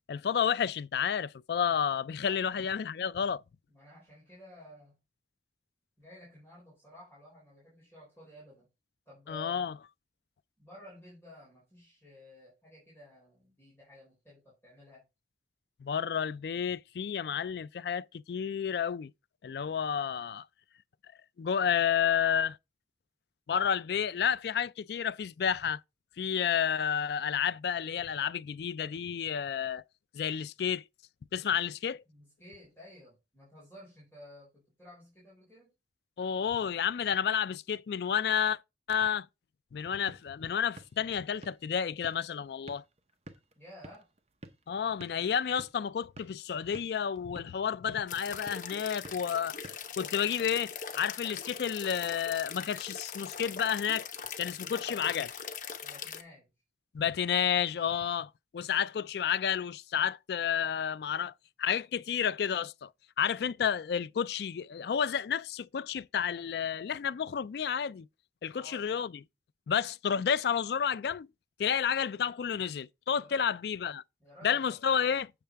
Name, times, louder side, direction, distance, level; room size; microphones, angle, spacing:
voice 1, 0.1-3.4 9.3-9.7 15.8-19.1 19.4-20.5 21.4-22.6 23.5-25.8 26.2-29.8 30.1-30.8 31.3-32.0 36.2-38.6 38.9-39.3 39.7-42.8 44.7-49.6 50.0-54.1 54.4-55.3 56.9-61.3 61.6-62.9 63.2-68.1 68.4-69.1 69.7-71.3 71.6-74.0 74.4-75.3, left 8 dB, 60° left, 0.3 m, -31 dB
voice 2, 3.7-5.0 6.0-8.7 9.1-9.7 10.6-15.1 32.1-35.7 43.5-44.1 55.8-56.5 68.5-68.9 73.1-73.4 74.2-74.8, left 1 dB, 15° left, 4.3 m, -53 dB
sound 1, 39.7-50.5, right 1 dB, 35° right, 0.8 m, -54 dB
sound 2, 48.1-56.2, left 7 dB, 45° left, 0.7 m, -41 dB
7.4 x 6.8 x 3.4 m
head